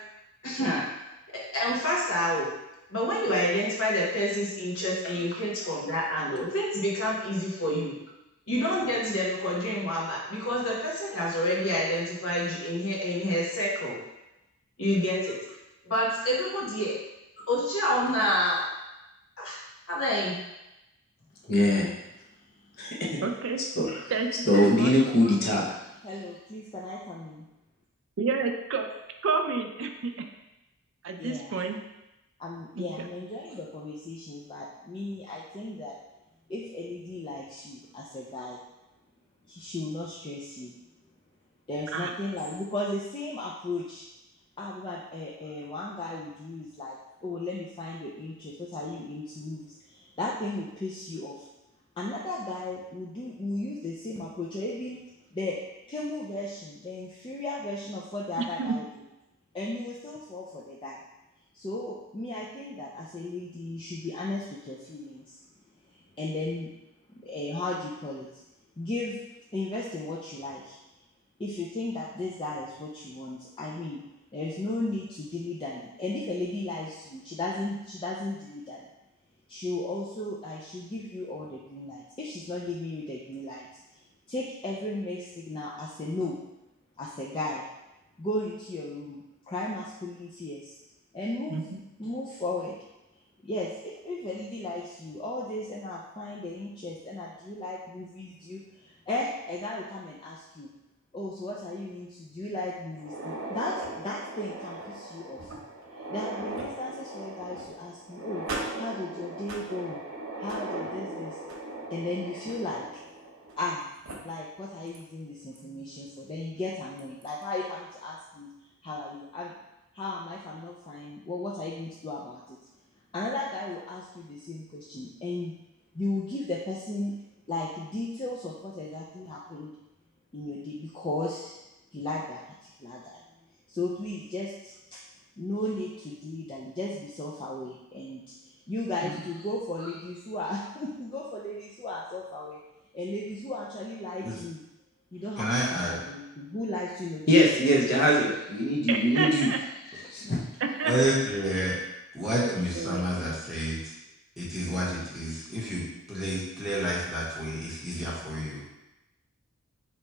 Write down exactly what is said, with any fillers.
Emphasize. But when you identify the person's interest and you hit from that angle, things become easy for you. You don't get them for dream mama because the person has already identified you in her in her circle. You get it. But everybody, Ocha yeah. Okay. So, thanks. So, need a cool guitar. Hello, please, can I come in? Yes, come, come in. At this yeah. point, um, yeah, I'm enjoying the conversation, but me, I think that if a lady likes you as a guy, she will not stress you. There's nothing like, because the same approach um, that uh, uh, one guy would use, like, oh, let me find your interest, what are you into movies? That thing will piss you off. Another guy will do will use the same approach, or even the Kemu version, the inferior version of what the other guy do, and you will still fall for the guy. So me, I think that as a lady, you should be honest with your feelings, and then uh, how do you call it? Give invest in what you like. If you think that this guy is what you want, I mean, there is no need to dilly dally. And if a lady likes you, she doesn't she doesn't dilly dally. She'll also uh, she'll give you all the green lights. If she's not giving you the green lights, take every mixed signal as a no, as a guy. Go into your room, cry masculine tears, and move mm-hmm. move forward. Yes, if, if a lady likes you, all this, and I find the interest, and I do you like movies, do you, eh, a guy will come and ask you, oh, so what are you into? Do you like movies? That that thing can piss you off. There have been instances where guys will ask me, oh, how did your day go? How did this, this? And then you feel like, ah, like, what are you using this information for? Then you get annoyed. Like, how are you coming to ask me, how are you? I, how am I if I'm not fine? Well, what are you going to do about it? Another guy will ask you the same question, and you will give the person, like, details of what exactly happened in your day because you like that particular guy. So please, just no need to do that. Just be self-aware, and you guys to go for ladies who are go for ladies who are self-aware and ladies who actually like you. You don't have Can to I, I, who likes you. Yes, yes, Jahazi, we need you. We need you. uh, what Mister Summers has said, it is what it is. If you play play like that way, it's easier for you.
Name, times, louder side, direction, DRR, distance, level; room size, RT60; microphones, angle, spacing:
voice 1, 0.4-0.8 1.3-2.5 2.9-7.9 8.5-14.0 14.8-15.3 15.8-17.0 17.5-18.7 19.4-19.6 19.9-20.4, equal, 75° left, -4 dB, 1.2 m, -28 dB
voice 2, 21.5-21.9 22.8-23.2 23.8-24.0 24.5-25.7 147.3-149.5 150.1-150.4, equal, 45° left, -2 dB, 0.8 m, -22 dB
voice 3, 23.2-23.6 24.1-24.3 24.6-24.9 28.2-28.9 29.2-30.1 31.0-31.8 32.8-33.1 41.9-42.1 58.4-58.7 91.5-91.8 148.9-149.6 150.6-150.9 152.4-153.0, right 4 dB, 65° right, 5 dB, 0.4 m, -29 dB
voice 4, 26.0-27.4 31.2-31.5 32.4-36.0 36.5-38.6 39.5-40.7 41.7-44.1 44.6-47.0 47.2-51.5 52.0-55.0 55.3-55.6 55.9-58.9 59.5-61.0 61.5-65.4 65.9-66.7 67.1-68.4 68.8-69.2 69.5-70.8 71.4-74.0 74.3-78.9 79.5-84.0 84.3-86.4 87.0-87.6 88.2-90.8 91.1-91.7 92.0-92.8 93.4-100.7 101.1-105.5 106.1-108.5 108.8-110.0 110.4-111.4 111.9-112.8 113.6-113.9 114.2-118.5 118.8-119.5 119.9-122.6 123.1-125.5 125.9-127.1 127.5-129.7 130.3-131.6 131.9-133.2 133.7-135.0 135.4-142.6 142.9-144.6 145.1-147.6, left 2 dB, 25° left, -5 dB, 0.4 m, -35 dB
air ocean(glitched), 102.9-113.7 114.0-114.1 114.9-115.0 115.6-115.7 117.0-117.3, right 2 dB, 85° right, 0.8 m, -38 dB
voice 5, 145.4-146.0 150.8-151.7 152.1-153.8 154.4-158.6, equal, ahead, -7 dB, 0.9 m, -30 dB
3.3 x 2.9 x 4.2 m, 0.93 s
head